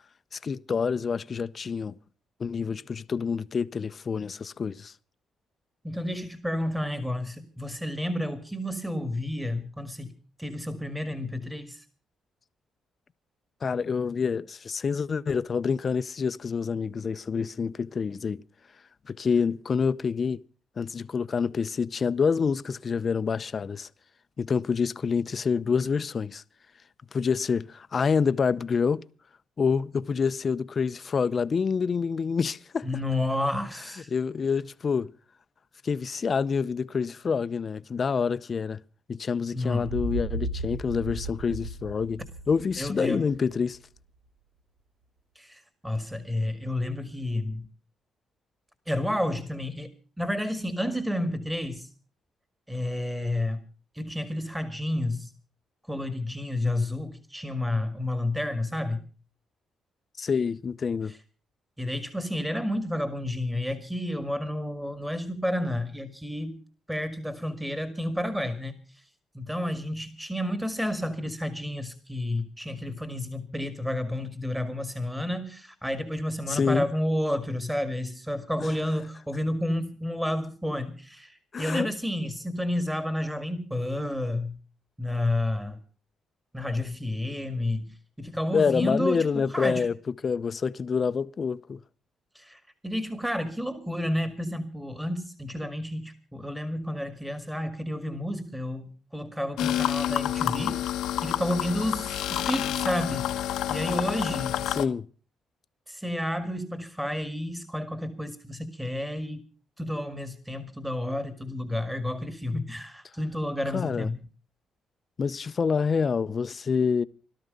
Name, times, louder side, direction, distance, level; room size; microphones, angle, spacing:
voice 1, 0.3-2.0 2.4-4.9 13.6-18.4 19.1-20.4 20.8-23.9 24.4-26.4 27.1-29.0 29.6-33.0 34.1-35.1 35.8-38.8 39.1-42.2 42.5-43.8 60.2-61.1 76.5-76.9 78.6-78.7 81.5-81.9 88.5-90.0 90.2-91.8 104.7-105.1 113.7-114.1 115.2-117.0, left 5 dB, 40° left, 0.7 m, -27 dB
voice 2, 5.8-10.1 10.4-11.8 32.8-34.1 39.5-39.9 42.8-43.2 45.4-47.7 48.9-49.9 50.2-51.9 52.7-53.6 54.0-55.3 55.9-59.0 61.8-66.6 66.9-68.8 69.3-84.6 85.0-85.8 86.5-87.9 88.2-89.8 92.4-100.8 101.2-103.3 103.7-104.6 105.9-109.4 109.8-114.2, left 1 dB, 5° right, 1.9 m, -30 dB
sound 1, 39.8-43.6, right 2 dB, 75° right, 2.4 m, -35 dB
sound 2, 99.6-104.9, left 12 dB, 85° left, 1.1 m, -29 dB
17.5 x 12.5 x 5.3 m
cardioid pair, 90°, 0 cm